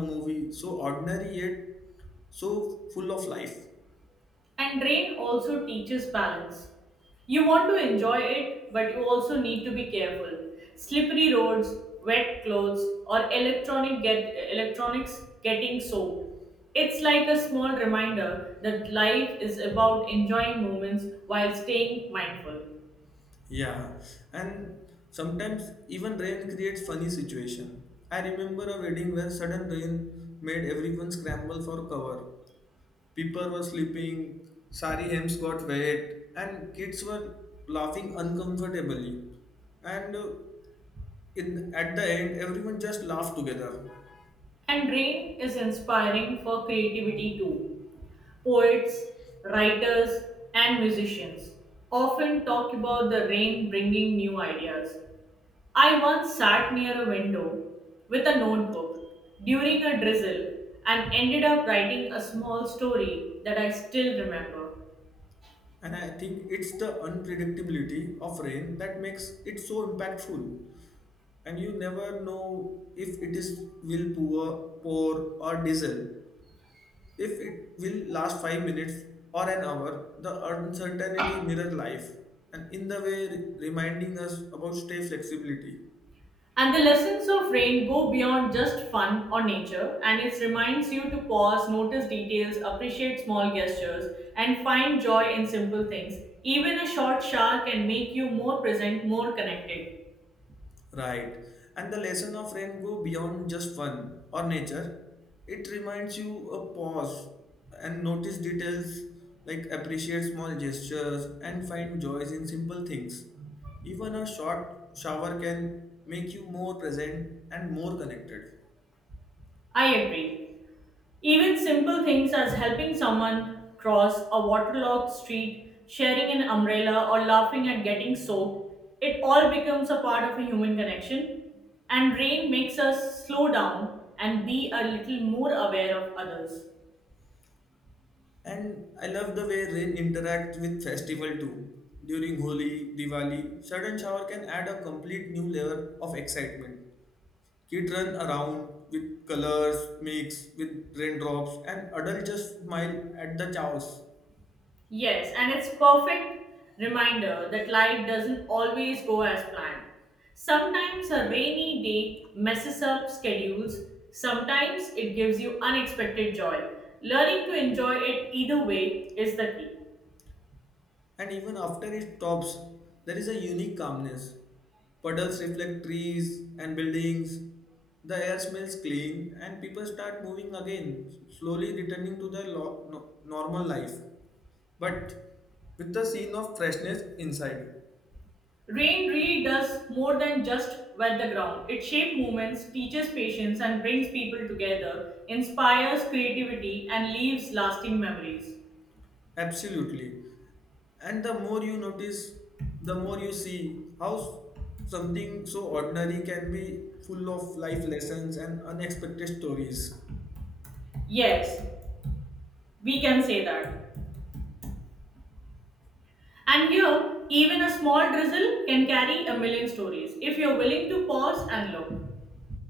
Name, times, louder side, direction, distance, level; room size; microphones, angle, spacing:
voice 1, 0.0-1.7 2.3-3.6 23.5-27.8 28.1-32.3 33.2-34.4 34.7-37.4 37.7-39.3 39.8-40.5 41.4-44.2 65.8-70.6 71.4-76.1 77.2-82.1 82.5-85.8 100.9-105.1 105.5-107.3 107.7-113.2 113.8-118.5 138.4-141.7 142.0-146.8 147.7-154.0 159.2-159.3 171.2-172.8 173.1-174.4 175.0-177.5 178.0-184.0 184.8-185.1 185.8-187.7 199.4-200.3 201.0-202.4 202.8-204.4 204.9-209.9, left 3 dB, 40° left, 0.3 m, -33 dB
voice 2, 4.6-6.5 7.3-10.4 10.9-11.7 12.0-12.8 13.1-15.2 15.4-16.1 16.7-21.0 21.3-22.6 44.7-47.6 48.4-49.0 49.4-50.2 50.5-51.4 51.9-54.8 55.7-57.6 58.1-58.9 59.4-60.5 60.8-64.7 81.2-81.3 86.6-94.0 94.3-96.1 96.4-99.8 113.6-113.7 119.7-120.3 121.2-123.5 123.8-125.5 125.9-128.5 129.0-131.3 131.9-133.9 134.2-136.5 154.9-156.3 156.8-159.8 160.5-163.8 164.1-166.6 167.0-168.9 169.2-169.7 188.7-190.7 190.9-195.0 195.3-198.4 211.1-211.6 212.8-213.7 216.5-221.9, right 2 dB, 35° right, 0.7 m, -26 dB
2.4 x 2.2 x 2.5 m
supercardioid pair, 80°, 0 cm